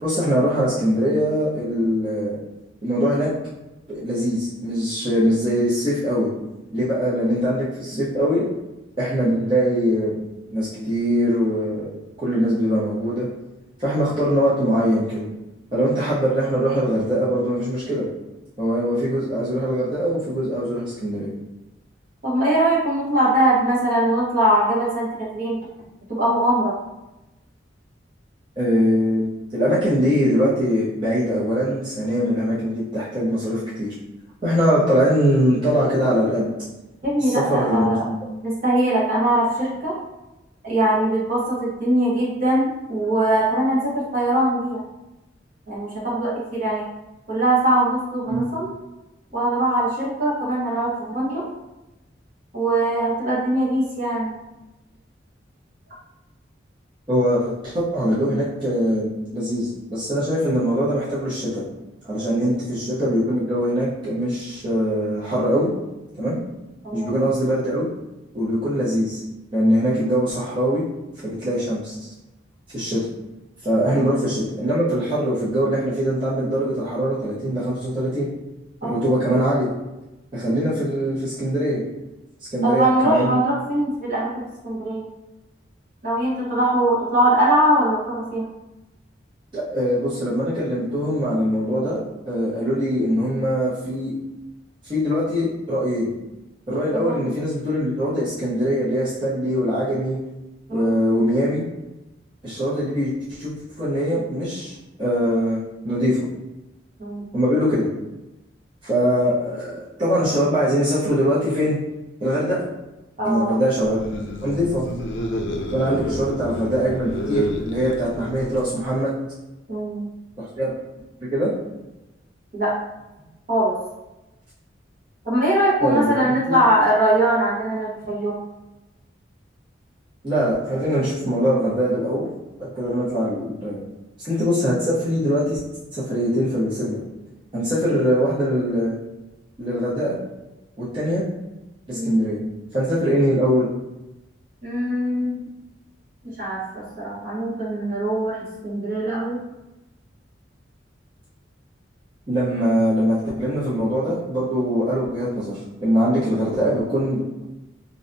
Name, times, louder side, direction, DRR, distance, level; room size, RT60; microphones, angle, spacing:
voice 1, 0.0-2.4 2.8-3.3 3.9-6.3 6.7-8.5 9.0-10.1 10.5-11.9 12.2-13.3 13.8-15.3 15.7-18.1 18.6-21.3 28.6-29.3 29.5-33.9 34.4-36.5 37.2-38.1 48.3-48.4 57.1-61.6 62.0-65.7 66.2-66.4 66.9-67.9 68.3-69.2 69.5-70.8 71.2-72.1 72.7-73.1 73.6-78.3 78.8-79.7 80.3-81.8 82.5-83.4 89.5-92.0 92.3-94.1 94.8-96.1 96.7-100.2 100.7-101.6 102.4-106.2 107.3-107.9 108.8-111.8 112.2-112.6 113.2-114.0 114.4-114.8 115.7-119.1 120.4-120.7 121.3-121.5 125.8-126.6 130.2-132.3 132.6-133.9 134.3-135.6 136.1-137.0 137.5-139.0 139.6-140.2 140.8-141.2 141.9-142.4 142.7-143.7 152.3-157.4, equal, 25° right, -11 dB, 0.6 m, -22 dB
voice 2, 22.2-25.6 26.1-26.7 37.0-38.0 38.4-39.9 40.6-44.8 45.7-46.8 47.3-48.7 49.3-51.4 52.5-54.4 62.4-62.6 66.8-67.2 73.8-74.0 78.8-79.1 82.6-85.1 86.0-88.5 96.9-97.2 100.7-101.0 107.0-107.3 113.2-113.6 116.1-116.2 119.7-120.1 122.5-122.8 123.5-123.7 125.2-128.3 141.9-142.2 144.6-145.4 146.4-149.4, right 1 dB, 50° right, -7 dB, 1.0 m, -21 dB
sound 1, 113.9-119.0, equal, 80° left, 0.4 m, -29 dB
2.6 x 2.1 x 2.5 m, 0.98 s
head